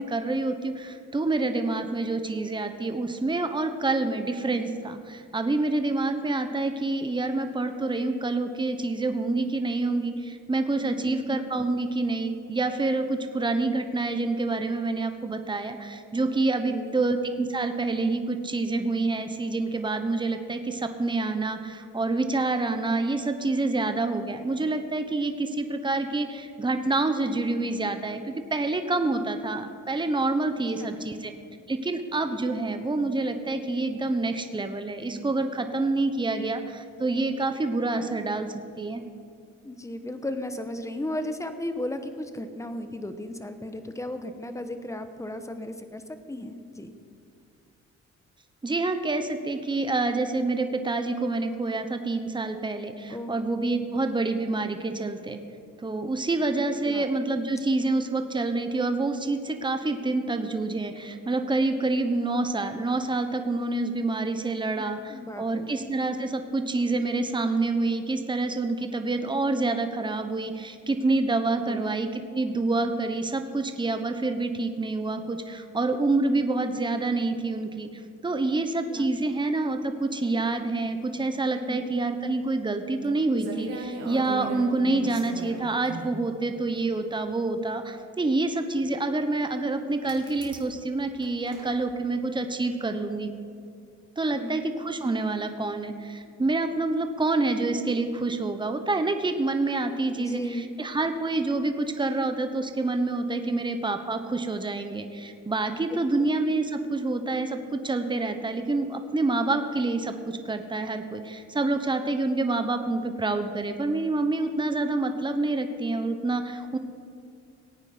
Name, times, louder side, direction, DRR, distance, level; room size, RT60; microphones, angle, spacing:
voice 1, 0.0-31.3 31.7-39.0 48.6-55.4 55.8-77.9 78.2-93.3 94.2-116.8, right 2 dB, 15° right, 7 dB, 1.1 m, -27 dB
voice 2, 10.8-11.2 16.7-17.0 30.8-31.1 39.6-46.0 46.3-46.9 53.1-53.4 56.9-57.1 64.8-65.7 71.6-71.9 78.9-79.1 81.5-82.0 94.3-94.7 100.1-100.7 103.4-103.6 105.9-106.0, left 1 dB, 10° left, 8 dB, 1.1 m, -35 dB
sound 1, 83.0-83.1 83.4-86.1 87.2-87.3 90.0-90.7 91.0-91.9, right 2 dB, 55° right, 2.8 m, -38 dB
18.0 x 9.0 x 5.2 m, 2.3 s
cardioid pair, 90°, 30 cm